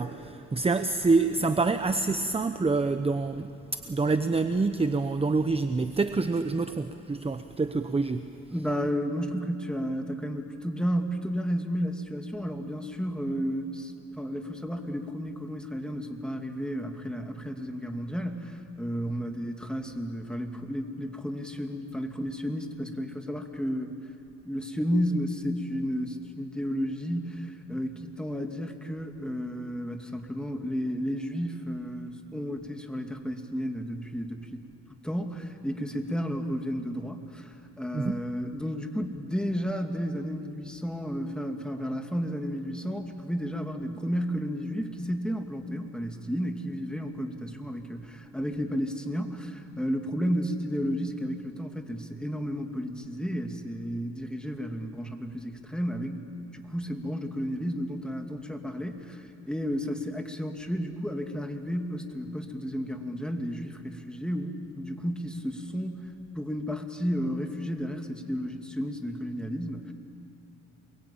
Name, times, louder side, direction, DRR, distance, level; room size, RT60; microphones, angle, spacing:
voice 1, 0.0-8.3 37.9-38.2, right 3 dB, 20° right, 9 dB, 0.9 m, -27 dB
voice 2, 8.5-23.9 24.4-34.6 35.0-56.2 56.5-69.9, equal, 5° left, 4 dB, 2.6 m, -32 dB
28.5 x 22.0 x 8.9 m, 2.8 s
cardioid pair, 90°, 30 cm